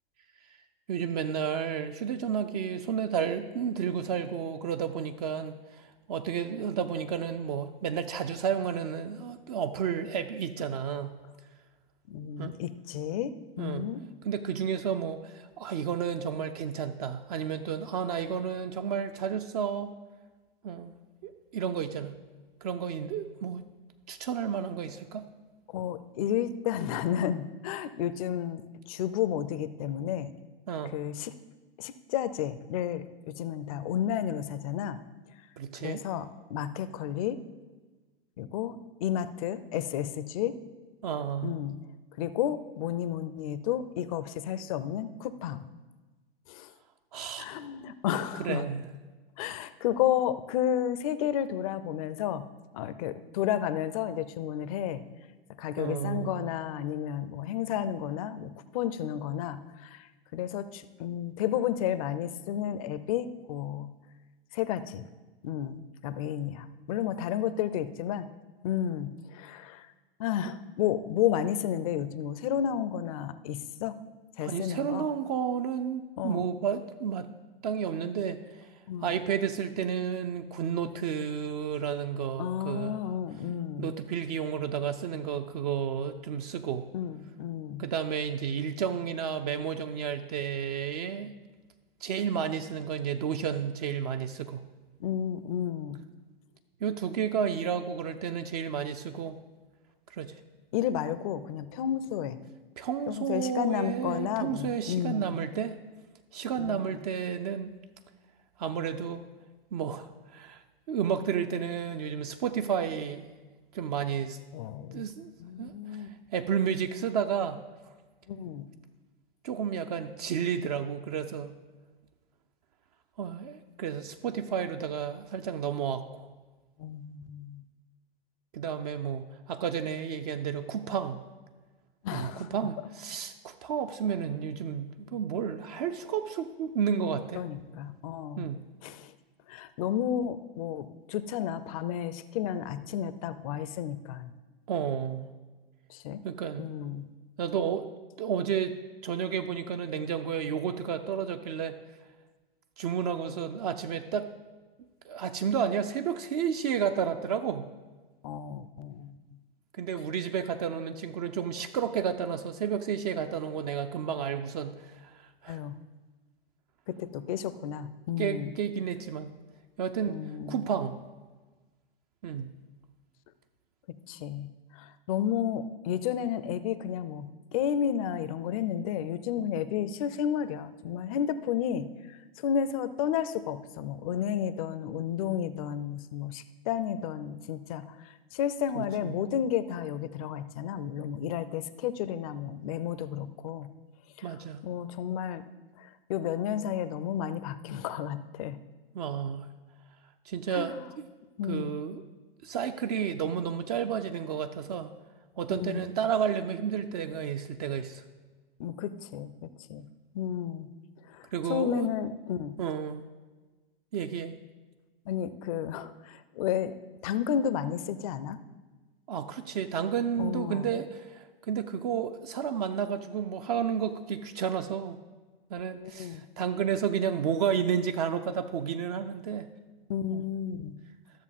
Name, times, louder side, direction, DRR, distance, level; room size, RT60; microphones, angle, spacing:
voice 1, 0.9-11.2 12.4-12.5 13.6-13.9 14.2-19.9 20.6-20.9 21.2-22.2 22.6-23.6 24.1-25.2 30.7-31.0 35.6-36.0 41.0-41.5 47.1-47.5 48.4-48.8 55.8-56.5 74.4-77.3 77.6-83.0 83.8-86.8 87.8-91.3 92.0-94.6 96.8-99.4 100.1-100.4 102.8-105.8 106.3-107.8 108.6-109.3 109.7-110.6 110.9-113.3 113.7-114.4 114.9-115.3 115.6-117.6 119.4-121.6 123.2-126.3 128.5-131.2 132.1-137.4 138.4-138.6 144.7-145.3 146.2-146.7 147.4-147.9 148.2-148.8 149.0-151.8 152.8-154.3 154.8-157.7 159.8-165.6 168.2-169.3 169.8-171.0 172.2-172.5 188.7-189.2 194.2-194.6 198.9-199.5 200.2-201.1 201.5-202.0 202.4-204.9 205.4-208.0 211.3-211.9 212.6-213.0 213.9-214.4 219.1-225.0 225.5-229.5 230.1-230.2, right 8 dB, 40° right, 7 dB, 0.6 m, -31 dB
voice 2, 12.1-14.0 25.7-28.6 28.9-30.3 30.9-31.3 31.8-35.0 35.7-37.4 38.4-40.6 41.4-41.8 42.2-45.6 46.5-46.7 47.4-48.6 49.4-52.5 52.7-55.0 55.6-63.9 64.5-65.1 65.4-68.3 68.6-69.9 70.2-74.0 74.4-75.1 76.2-76.5 78.9-79.2 82.4-83.9 86.9-87.8 95.0-96.0 100.7-102.4 103.1-105.4 106.6-107.0 114.5-115.0 115.4-116.2 118.3-118.7 126.8-127.6 132.0-132.5 137.3-138.5 138.8-139.1 139.5-144.3 145.9-146.2 146.6-147.1 158.2-159.2 165.5-165.8 166.9-168.5 170.1-170.6 174.1-193.7 194.2-194.4 194.6-195.5 195.8-198.6 200.5-200.8 201.4-201.7 205.6-205.8 208.6-209.9 210.1-210.7 211.1-212.6 215.1-216.8 217.0-218.4 220.2-220.7 225.8-226.2 229.9-230.8, left 10 dB, 35° left, 14 dB, 0.5 m, -32 dB
13.0 x 7.1 x 4.1 m, 1.3 s
figure-of-eight pair, 100°, 30 cm